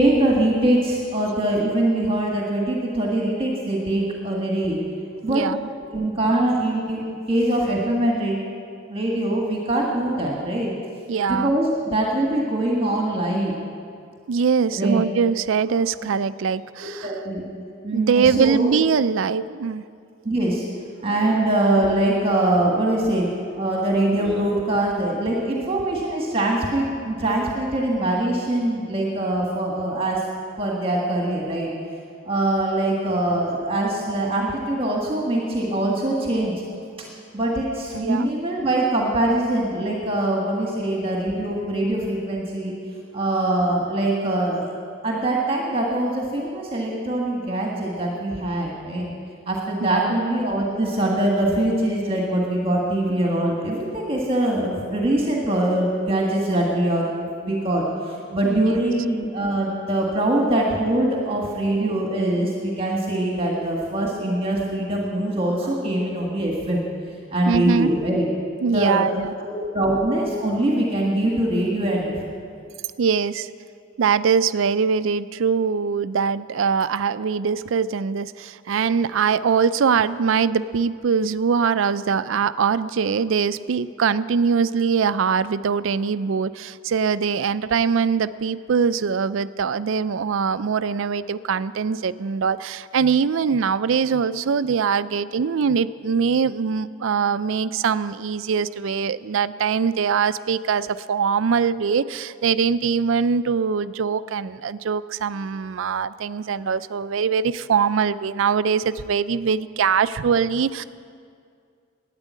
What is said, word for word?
take a retakes or the even we heard that twenty to thirty retakes they take on a day. Yeah. But in, ca- in, in case of F M and ra- radio, we can't do that, right? Yeah. Because that will be going on live, Yes, what right? you said is correct. Like Exactly. Mm, there will be so a life. Mm. yes, and uh, like uh, what do you say? Uh, the radio broadcast, uh, like information is transmit transmitted in variation, like uh, for uh, as per their career, right? Uh, like uh, as the amplitude also may change, also change, but it's Yeah. minimal by comparison. Like uh, what do you say? The radio radio frequency, uh, like uh, at that time that was a famous electronic gadget that we had, right? After that only all this sudden the future is like what we got T V or all. Everything is a recent pro- gadgets that we are we got. But Yes. during uh, the proud that hold of radio is we can say that the first India's freedom news also came in only F M and radio, Mm-hmm. right? Yeah. The those proudness only we can give to radio and F M. Yes, that is very, very true that uh, I- we discussed in this. And I also admire the peoples who are as the uh, R J, they speak continuously hard without any bore. So they entertainment the peoples uh, with uh, their uh, more innovative contents and all. And even nowadays also they are getting, and it may mm, uh, make some easiest way. That times they are speak as a formal way, they didn't even to joke and uh, joke some uh, things, and also very very formal way. Nowadays it's very very casually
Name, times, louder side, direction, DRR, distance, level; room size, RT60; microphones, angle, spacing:
voice 1, 0.0-4.8 5.2-5.5 5.8-8.4 8.9-10.7 11.2-13.5 14.7-15.0 16.8-17.5 17.8-18.7 20.2-20.7 21.0-23.3 23.6-30.2 30.6-31.7 32.2-36.5 37.3-42.7 43.1-44.7 45.0-49.1 49.5-66.8 67.3-68.3 68.7-69.0 69.4-72.2, right 1 dB, 25° right, -1 dB, 1.6 m, -23 dB
voice 2, 5.3-5.7 11.1-11.5 14.3-17.1 17.9-19.8 37.9-38.3 49.8-50.2 58.4-58.8 67.5-67.9 68.6-69.3 73.0-73.5 74.0-110.8, right 6 dB, 65° right, 15 dB, 0.4 m, -22 dB
12.0 x 9.0 x 9.3 m, 2.3 s
head